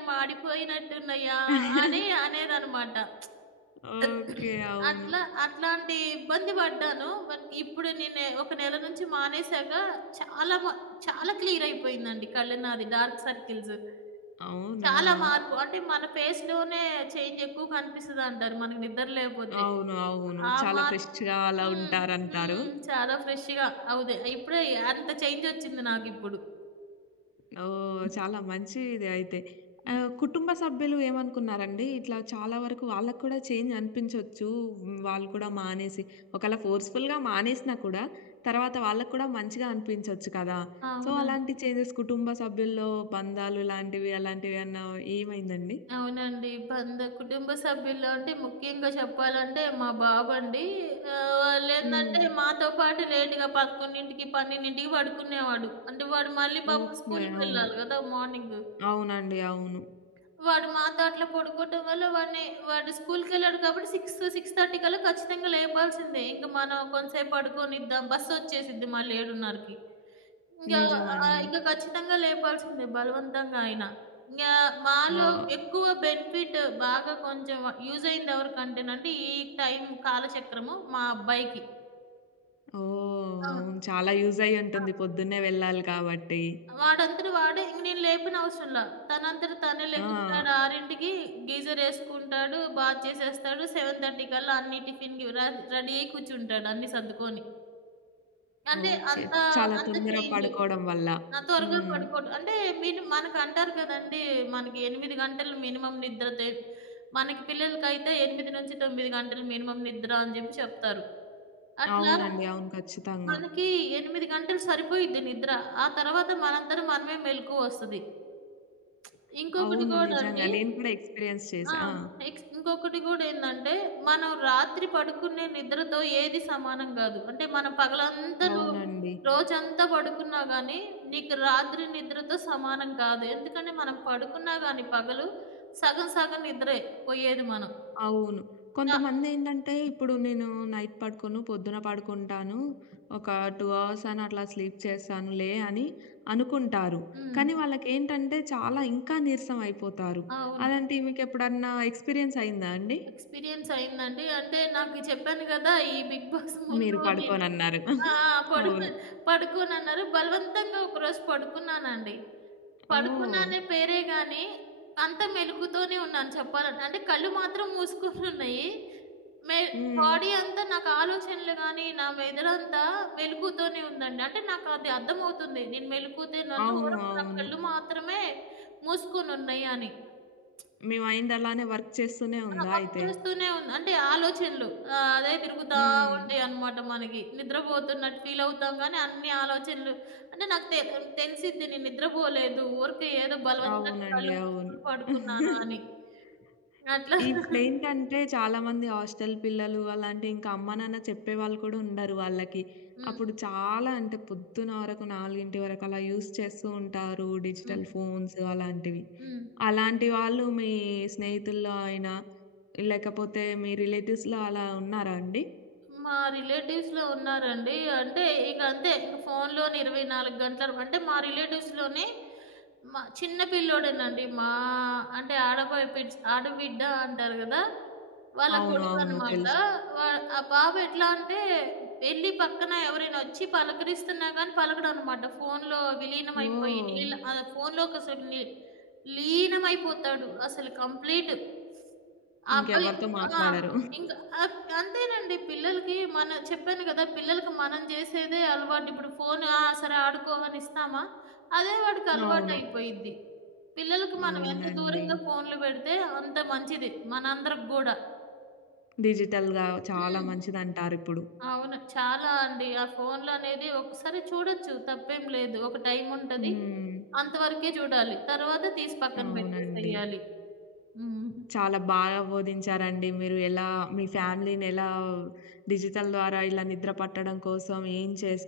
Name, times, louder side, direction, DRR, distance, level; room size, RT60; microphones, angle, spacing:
voice 1, 0.0-3.1 4.0-4.1 4.4-10.8 11.0-13.8 14.8-19.7 20.4-21.0 21.6-26.4 29.8-30.0 40.8-41.3 45.9-56.8 57.1-58.6 60.4-69.8 70.5-73.9 74.3-81.5 83.4-83.6 84.7-84.9 86.7-97.4 98.7-100.5 101.3-106.5 107.1-111.0 111.8-112.3 113.2-118.0 119.3-120.6 121.6-128.7 129.2-135.3 135.8-137.7 138.9-139.0 147.1-147.5 150.3-150.7 153.3-157.4 158.0-158.9 159.3-162.2 162.9-164.6 165.0-168.8 169.4-176.9 177.1-178.4 178.8-179.9 182.5-193.8 194.1-194.3 194.8-195.8 196.8-197.6 203.0-203.2 207.6-207.8 209.2-209.5 215.9-222.1 222.4-222.5 222.8-227.7 228.3-238.5 239.0-241.4 242.5-242.9 243.2-243.6 243.9-251.1 251.5-253.2 253.8-258.0 259.9-260.3 261.4-266.5 267.1-270.2 270.9-271.5, right 4 dB, 65° right, 10 dB, 1.0 m, -29 dB
voice 2, 1.5-2.0 3.8-5.1 14.4-15.3 19.5-22.7 27.5-29.4 29.9-38.1 38.4-40.7 41.1-45.8 51.8-52.3 56.7-57.7 58.8-59.9 70.7-71.5 75.1-75.4 82.7-86.6 89.9-90.5 98.7-101.2 101.6-102.1 111.9-113.4 119.6-122.1 128.4-129.2 138.0-138.4 138.7-142.7 143.1-145.9 146.3-147.0 147.3-150.2 150.6-153.0 156.7-158.2 158.6-158.9 162.9-163.6 169.7-170.2 176.6-177.5 180.8-183.1 185.7-186.3 193.6-194.8 195.1-195.6 197.2-202.6 203.1-209.0 209.6-212.2 212.7-215.5 228.5-229.5 236.3-237.1 242.5-244.1 252.1-252.6 254.2-255.2 259.0-261.2 266.4-267.1 269.2-270.0 271.5-275.3 275.7-278.4, left 6 dB, 90° left, 16 dB, 0.5 m, -30 dB
12.5 x 10.5 x 8.8 m, 2.3 s
head